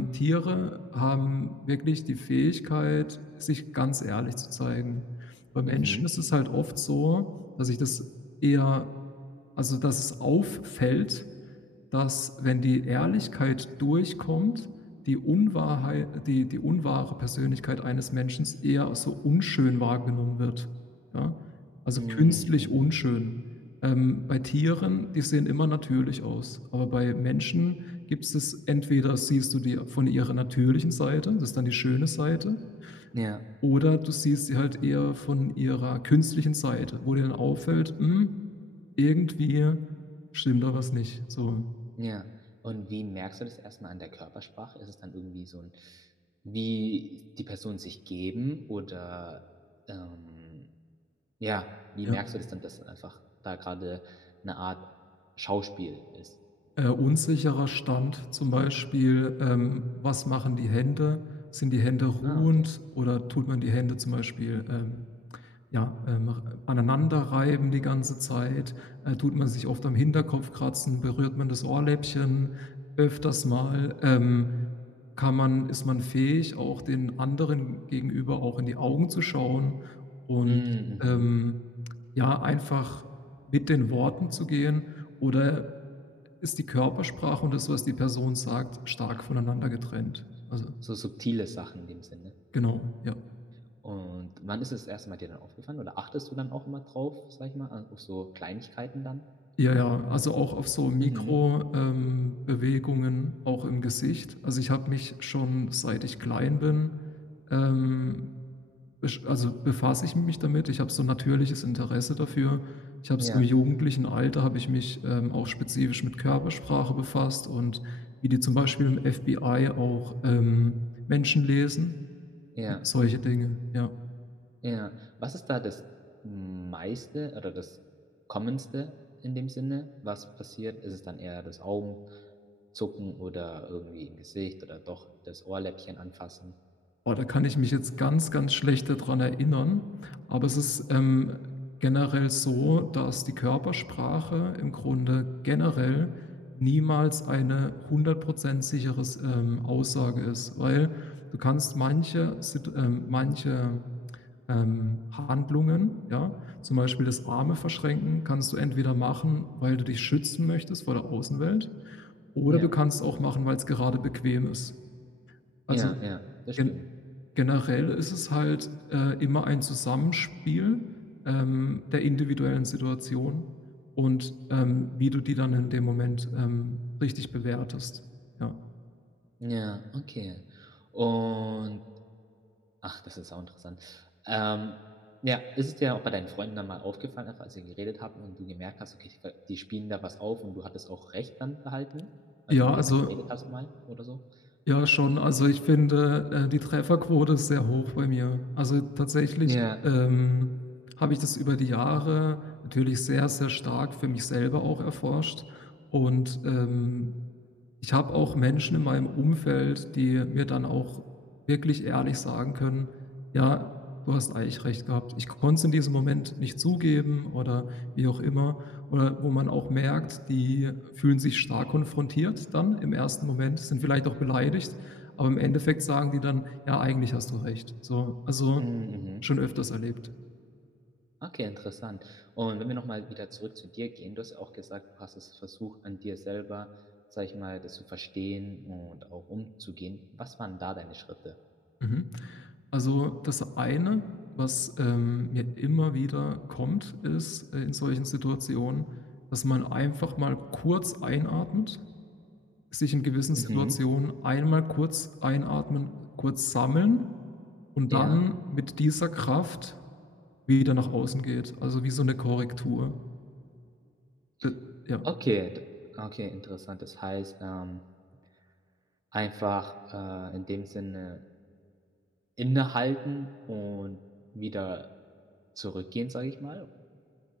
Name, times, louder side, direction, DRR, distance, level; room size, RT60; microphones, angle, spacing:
voice 1, 0.0-3.1 3.4-5.0 5.5-7.3 7.6-8.0 8.4-8.9 9.6-11.2 11.9-14.7 15.1-20.7 21.1-21.3 21.9-23.3 23.8-27.8 28.1-32.6 32.8-33.0 33.6-38.4 39.0-39.8 40.3-41.7 52.1-52.2 56.8-61.2 61.5-65.0 65.7-72.7 73.0-74.5 75.2-79.9 80.3-80.6 81.0-81.5 82.2-83.0 83.5-84.8 85.2-85.6 86.4-90.2 90.5-90.7 92.5-93.1 99.6-106.9 107.5-108.2 109.0-112.7 113.0-118.0 118.2-120.8 121.1-121.9 122.7-123.9 137.1-141.4 141.8-146.1 146.5-153.8 154.5-156.4 156.7-162.0 162.4-164.7 165.7-165.9 166.6-166.8 167.4-170.8 171.2-173.4 174.0-177.9 178.4-178.5 192.5-193.1 194.7-199.5 199.8-200.6 201.0-202.4 202.6-205.7 205.9-207.2 207.8-211.0 211.5-213.0 213.3-213.7 214.1-218.6 218.9-227.6 227.9-228.6 229.2-229.9 241.8-242.4 242.7-244.1 244.4-248.8 249.3-251.8 252.7-257.0 257.8-259.7 260.5-263.0 264.4-264.6 264.9-265.1, left 3 dB, 80° left, 11 dB, 0.7 m, -26 dB
voice 2, 5.7-6.1 21.9-22.9 33.1-33.4 42.0-42.3 42.6-46.1 46.4-49.4 49.9-50.7 51.4-51.7 51.9-53.2 53.4-54.8 55.4-56.3 62.2-62.7 80.4-81.3 90.8-92.3 93.8-99.3 101.0-101.4 113.2-113.4 122.5-122.8 124.6-125.8 126.2-127.8 128.3-128.9 129.2-132.2 132.7-136.5 162.5-162.7 165.7-166.2 166.5-166.8 179.4-181.8 182.8-184.8 185.2-192.1 192.5-194.2 199.4-199.8 228.6-229.2 231.2-236.7 237.2-241.3 253.3-253.8 257.9-258.2 265.0-265.7 265.9-267.8 269.1-271.2 272.4-274.0 274.3-274.9 275.6-276.7, right 1 dB, 20° right, 8 dB, 0.5 m, -35 dB
29.5 x 17.5 x 8.2 m, 2.6 s
head